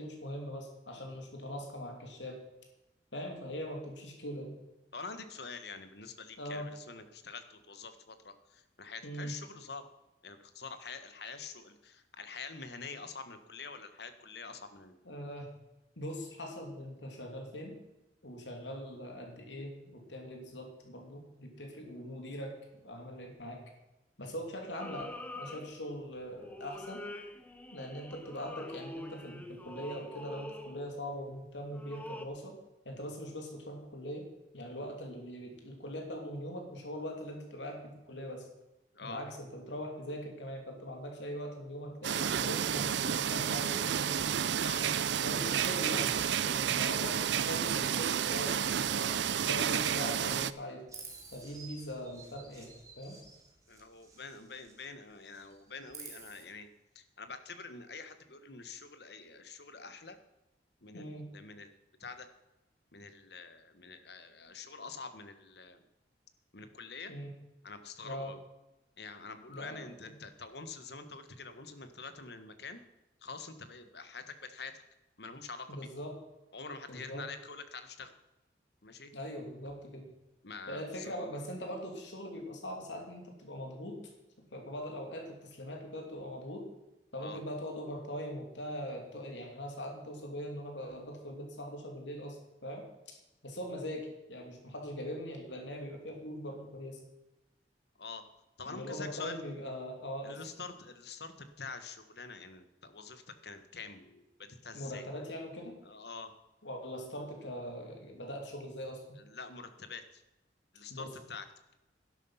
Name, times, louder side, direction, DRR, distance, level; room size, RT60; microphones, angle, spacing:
voice 1, 0.0-2.4 3.1-4.6 6.4-6.7 9.0-9.3 15.0-15.5 16.0-17.8 18.2-22.5 22.8-23.6 24.2-27.0 27.7-32.6 32.8-34.3 34.5-38.5 39.0-44.2 45.2-50.9 51.3-53.2 60.9-61.3 67.1-67.3 68.0-68.3 69.5-70.1 75.7-76.1 76.9-77.3 79.1-80.1 80.7-84.1 84.5-86.7 87.1-93.2 93.4-97.0 98.7-100.4 104.7-105.8 106.6-109.0 110.9-111.1, equal, 85° left, 2 dB, 2.9 m, -41 dB
voice 2, 4.9-9.8 10.2-15.1 38.9-39.2 44.6-44.9 53.7-56.7 56.9-60.2 60.8-61.7 62.0-62.3 62.9-65.8 66.5-67.1 67.6-68.4 69.0-72.8 73.2-74.8 75.2-75.9 76.5-78.1 78.8-79.1 80.4-81.1 87.2-87.4 98.0-98.2 98.6-99.4 100.2-105.1 105.8-106.3 109.2-110.2 110.7-111.5, left 4 dB, 60° left, 10 dB, 1.4 m, -46 dB
sound 1, 24.8-26.1 26.4-31.0 31.7-32.3, left 1 dB, 10° left, 0.9 m, -45 dB
sound 2, 42.0-50.5, right 8 dB, 75° right, 0.5 m, -31 dB
Chirp tweet, 50.9-54.9 55.2-56.4, right 4 dB, 20° right, 2.6 m, -51 dB
12.0 x 11.5 x 5.7 m, 0.97 s
head